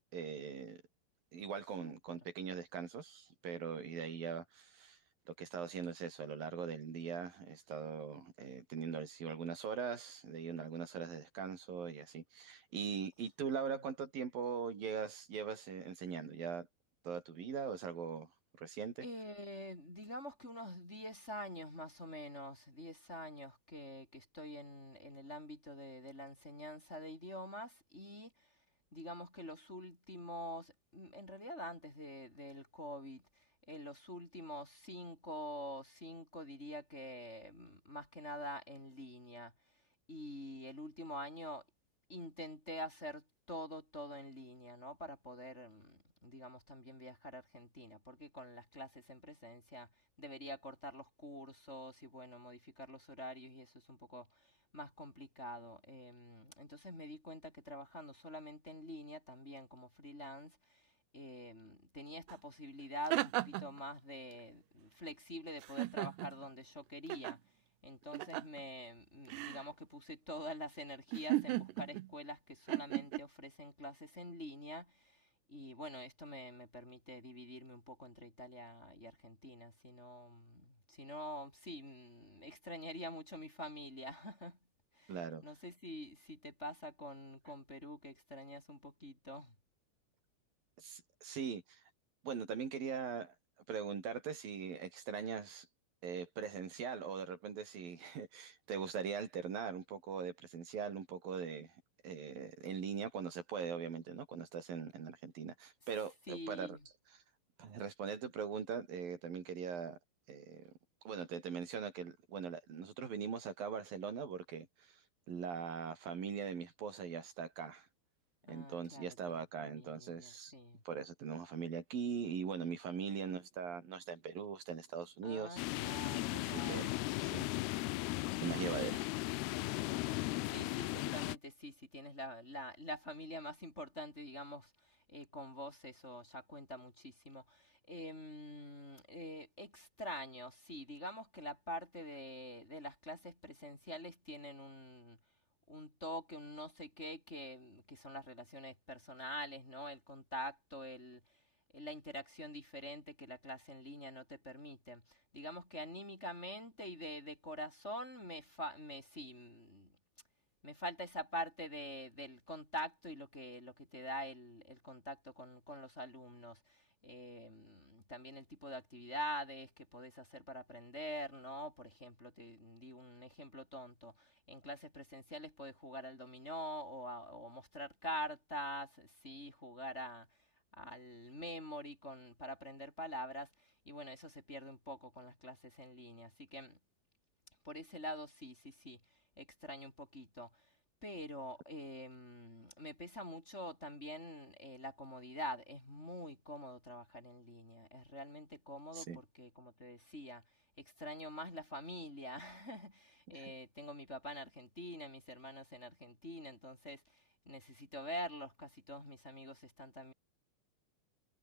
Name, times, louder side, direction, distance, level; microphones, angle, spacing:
voice 1, 0.1-0.8 1.3-5.0 5.3-16.7 17.0-18.3 18.6-19.1 85.1-85.4 90.8-91.8 92.2-93.3 93.7-95.7 96.0-101.7 102.0-106.8 107.6-110.0 110.3-110.6 111.0-114.9 115.3-117.9 118.5-120.5 120.8-125.7 126.3-127.5 128.4-129.1 198.9-199.2 203.4-203.5, right 6 dB, 55° right, 5.2 m, -41 dB
voice 2, 1.8-2.2 19.0-28.3 28.9-33.2 33.7-39.5 40.1-41.6 42.1-49.9 50.2-54.3 54.7-60.8 61.1-67.4 67.8-75.2 75.5-84.6 84.9-85.2 85.4-89.5 106.3-106.9 118.5-120.8 125.2-126.9 130.2-145.2 145.7-151.2 151.7-159.9 160.6-180.3 180.8-186.8 187.6-189.0 189.4-190.5 191.0-200.4 200.8-210.1, equal, 15° left, 4.6 m, -46 dB
sound 1, 62.3-62.4 62.8-63.8 65.6-66.4 67.1-67.4 68.1-68.6 69.3-69.6 71.1-72.1 72.7-73.2, right 18 dB, 80° right, 2.9 m, -36 dB
sound 2, 125.6-131.4, left 19 dB, 80° left, 2.5 m, -37 dB
omnidirectional pair, 5.0 m